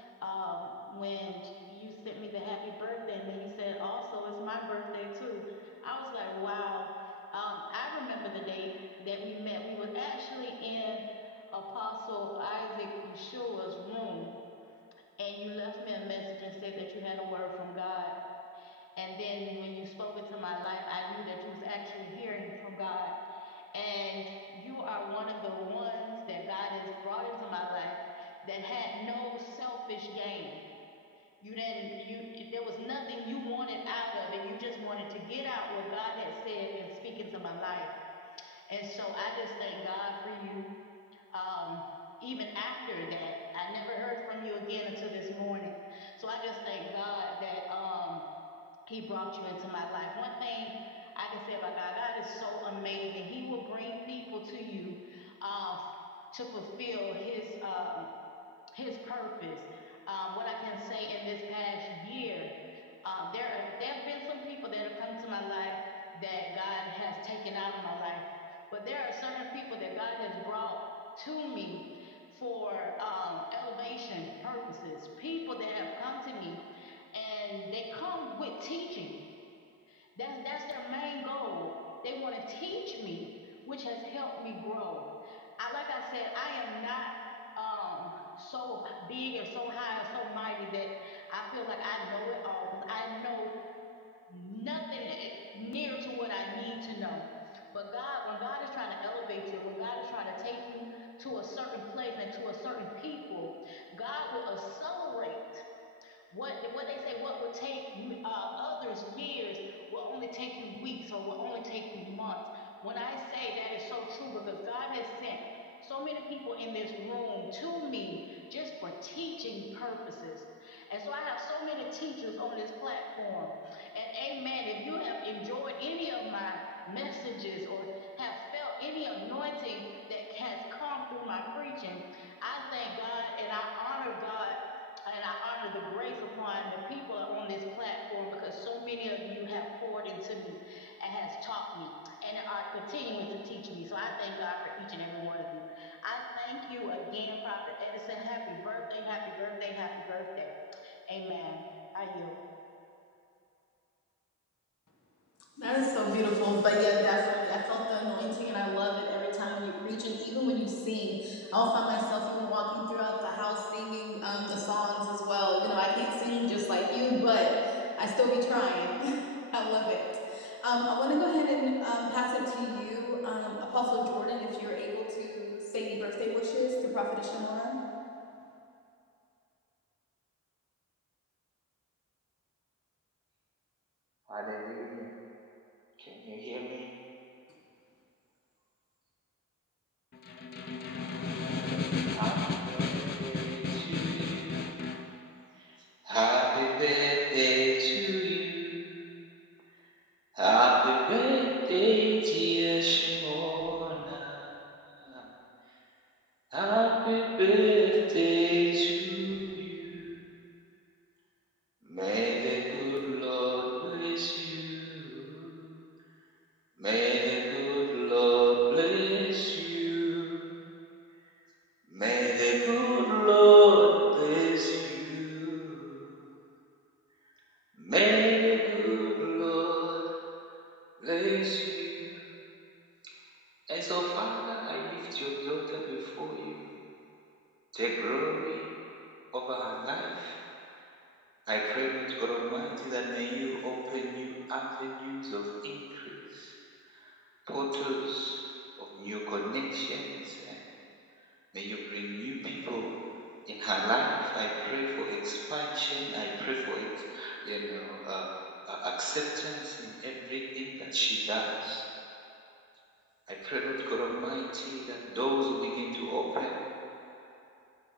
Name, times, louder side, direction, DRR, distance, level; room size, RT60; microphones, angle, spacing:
voice 1, 0.0-14.4 15.2-18.2 18.6-30.6 31.4-37.9 38.3-40.7 41.1-41.8 42.2-48.2 48.9-55.9 56.3-58.1 58.7-65.8 66.1-70.9 71.2-79.2 79.9-81.8 82.0-83.3 83.7-87.2 87.6-93.6 94.3-97.2 97.5-105.6 106.0-115.4 115.8-134.6 135.0-150.5 150.8-151.6 151.9-152.3, left 3 dB, 75° left, 3 dB, 0.8 m, -38 dB
voice 2, 155.6-167.5 168.0-169.2 169.5-177.7, left 2 dB, 90° left, -1 dB, 1.2 m, -30 dB
voice 3, 184.3-185.1 186.0-186.9 192.1-194.8 196.0-199.1 200.3-204.6 205.0-205.2 206.5-210.2 211.9-215.7 216.8-220.6 221.9-226.2 227.8-230.2 231.0-232.3 233.7-236.7 237.7-238.7 239.3-240.4 241.5-246.6 247.5-248.4 248.8-250.6 251.5-252.9 253.5-258.3 258.7-261.8 263.3-266.6, right 1 dB, 20° right, -1 dB, 0.9 m, -29 dB
Snare drum, 190.1-195.1, left 4 dB, 40° left, 0.3 m, -34 dB
11.5 x 3.9 x 5.0 m, 2.6 s
head